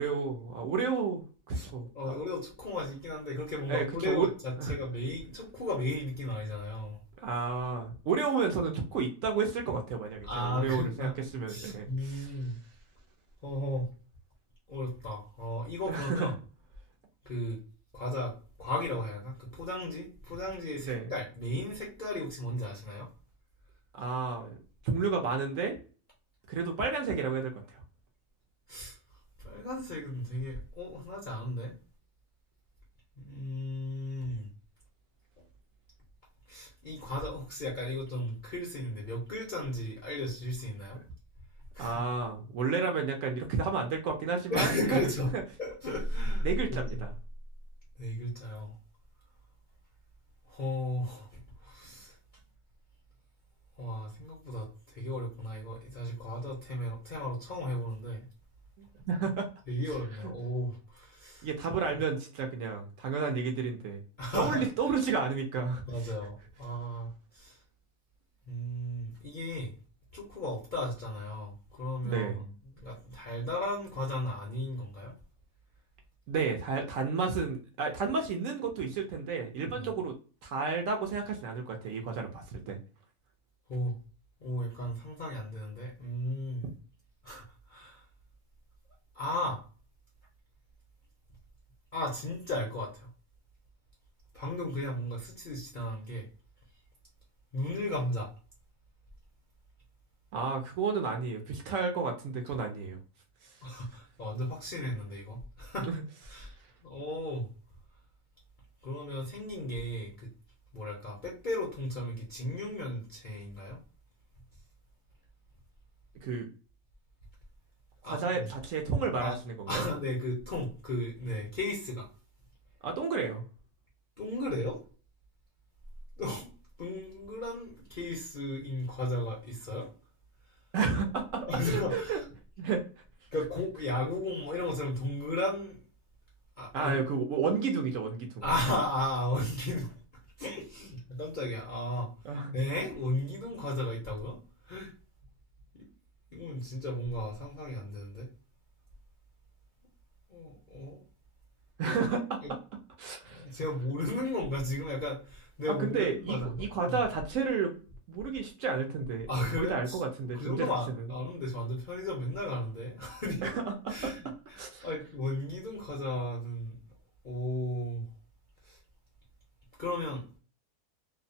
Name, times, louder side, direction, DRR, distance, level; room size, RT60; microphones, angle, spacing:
voice 1, 0.0-1.9 3.7-4.3 4.6-4.7 7.2-12.3 15.9-16.3 20.8-21.1 23.9-24.6 24.8-25.8 26.5-27.8 41.8-45.0 45.3-45.4 46.4-47.1 58.8-59.5 61.4-64.0 64.3-66.1 72.0-72.4 76.3-80.1 80.4-82.8 100.3-103.0 105.8-106.0 106.3-106.5 116.2-116.5 118.1-119.8 122.8-123.5 130.7-132.2 132.6-132.9 136.7-138.4 142.2-142.6 151.8-152.6 153.0-153.5 155.7-159.3 159.6-160.7 163.4-164.9, right 5 dB, 70° right, 3 dB, 0.9 m, -32 dB
voice 2, 1.9-7.0 10.3-11.1 11.5-12.6 13.4-13.9 14.7-16.3 17.2-17.6 17.9-23.1 28.7-29.0 29.4-31.8 33.2-34.5 36.5-41.0 41.7-42.0 44.5-45.3 45.6-47.0 48.0-48.7 50.5-52.1 53.8-58.3 59.7-61.5 64.2-64.9 65.9-67.6 68.5-69.7 70.1-72.5 72.8-75.1 79.7-79.9 83.7-83.9 84.4-86.7 87.2-87.4 87.7-88.0 89.2-89.6 91.9-93.1 94.3-96.2 97.5-98.3 103.6-105.9 106.3-106.5 106.8-107.5 108.8-110.3 110.7-113.8 118.0-118.5 119.2-119.3 119.7-122.1 124.2-124.8 126.2-126.5 126.8-129.9 131.5-132.1 133.3-135.8 136.6-137.0 138.4-139.9 140.4-142.1 142.5-144.4 144.6-144.9 146.3-148.3 150.3-151.0 152.4-152.5 153.3-157.0 159.3-160.0 160.4-163.4 163.9-164.2 164.5-166.8 167.2-168.0 168.7-168.8 169.8-170.2, left 1 dB, 50° left, -3 dB, 0.6 m, -35 dB
2.7 x 2.1 x 2.5 m, 0.36 s
omnidirectional pair, 1.6 m